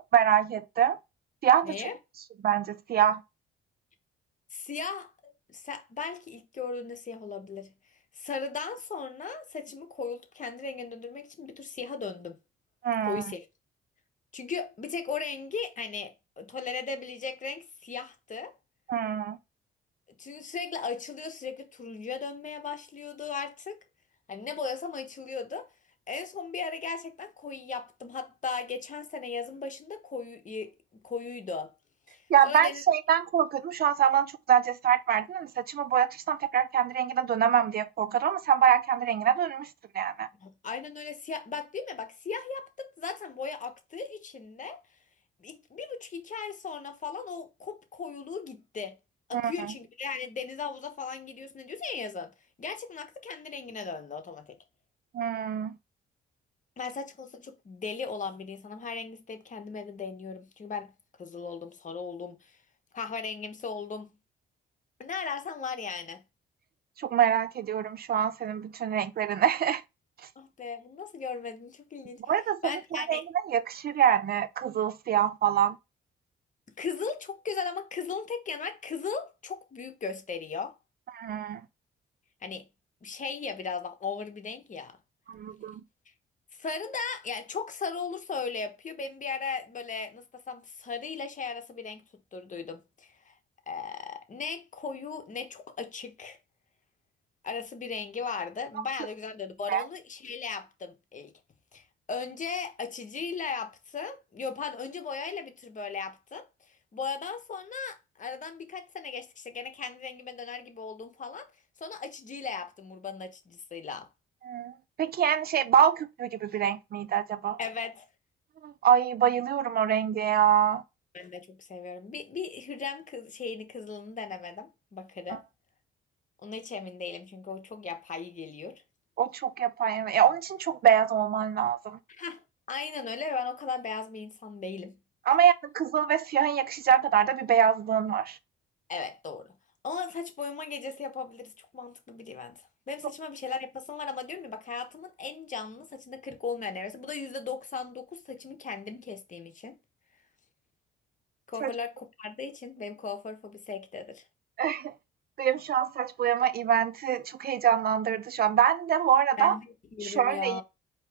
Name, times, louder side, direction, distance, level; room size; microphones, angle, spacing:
voice 1, 0.1-1.0 1.4-1.7 2.4-3.2 12.8-13.2 18.9-19.4 32.3-39.7 39.9-40.3 49.3-49.5 55.1-55.7 67.0-69.8 72.3-75.8 81.2-81.6 85.3-85.8 99.7-99.8 114.4-117.6 118.6-120.8 125.3-125.4 129.2-132.0 135.3-138.4 151.6-151.7 154.6-154.9 155.4-159.6 160.0-160.6, right 9 dB, 50° right, 0.5 m, -25 dB
voice 2, 1.6-2.0 4.5-7.7 8.1-12.4 13.0-13.5 14.3-18.5 20.2-23.8 24.3-25.7 26.1-31.7 32.1-32.8 40.4-44.8 45.4-49.0 49.3-52.3 52.6-54.6 56.8-60.9 61.2-62.5 62.9-64.2 65.0-66.2 70.4-72.2 72.6-73.2 76.8-80.7 82.4-82.7 83.0-85.0 86.5-92.0 92.3-93.4 93.7-96.4 97.4-101.3 101.7-101.8 102.1-106.5 106.9-111.5 111.8-114.1 117.6-118.1 121.1-125.4 126.4-128.8 132.2-132.4 132.7-135.0 138.9-139.5 139.8-142.6 142.9-149.8 151.5-154.2 159.4-159.7 159.9-160.6, left 5 dB, 40° left, 1.0 m, -37 dB
4.7 x 3.0 x 3.4 m
cardioid pair, 90°, 20 cm